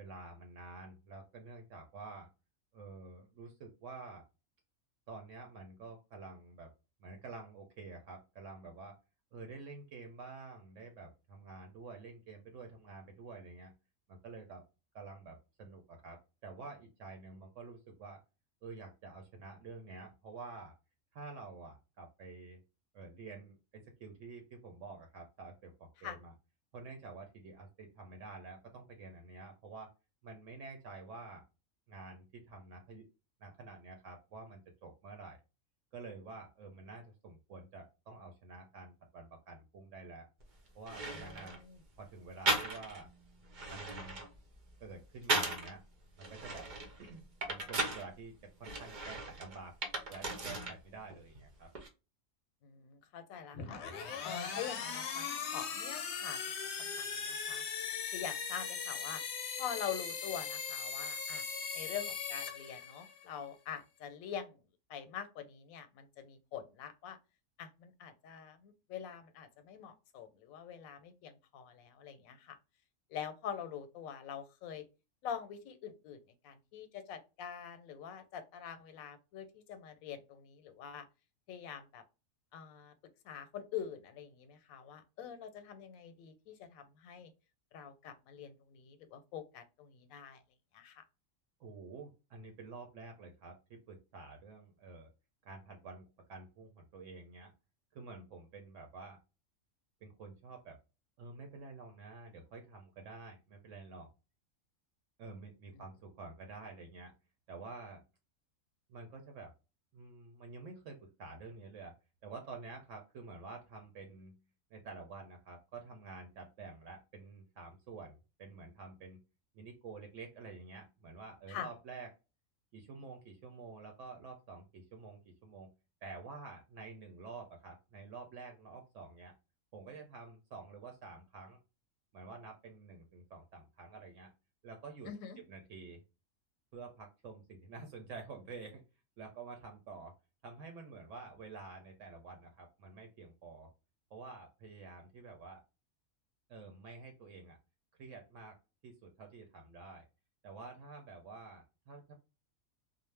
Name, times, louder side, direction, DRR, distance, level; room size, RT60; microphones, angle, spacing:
voice 1, 0.0-2.3 2.7-4.3 5.1-6.7 7.0-9.0 9.3-13.7 14.1-14.7 14.9-18.2 18.6-20.7 21.1-22.6 22.9-26.3 26.7-29.9 30.2-31.4 31.9-33.0 33.4-35.4 35.9-40.3 40.7-41.6 42.0-43.1 43.7-44.2 44.8-45.8 46.2-46.7 47.0-47.2 47.5-49.8 50.1-51.7 91.6-95.1 95.4-97.5 97.9-99.2 100.0-100.8 101.2-104.1 105.2-107.1 107.5-108.0 108.9-109.5 109.9-111.9 112.2-114.4 114.7-119.2 119.5-122.1 122.7-125.7 126.0-129.3 129.7-131.6 132.1-134.3 134.6-135.1 135.5-136.0 136.7-138.8 139.2-140.2 140.4-143.7 144.1-145.6 146.5-147.6 148.0-148.6 148.8-150.1 150.4-152.1, right 4 dB, 70° right, 3 dB, 0.9 m, -49 dB
puzzle pieces, 40.4-40.5 40.9-41.6 42.5-43.1 43.4-45.7 46.2-48.1 48.6-50.8 51.1-51.9, right 2 dB, 50° right, 0.6 m, -37 dB
voice 2, 41.1-41.8 52.6-53.8 54.2-55.3 55.5-56.4 56.8-57.6 58.1-59.2 59.6-61.4 61.7-64.6 64.9-67.2 67.6-72.6 73.1-74.8 75.2-76.2 76.4-81.1 81.5-82.0 82.5-82.9 83.2-87.3 87.7-90.4 90.7-91.0 105.7-105.8 121.5-121.7 135.1-135.4, left 8 dB, 90° left, 9 dB, 1.0 m, -45 dB
sound 1, 53.5-63.3, left 6 dB, 65° left, 0.8 m, -39 dB
2.5 x 2.0 x 3.1 m, 0.29 s
omnidirectional pair, 1.4 m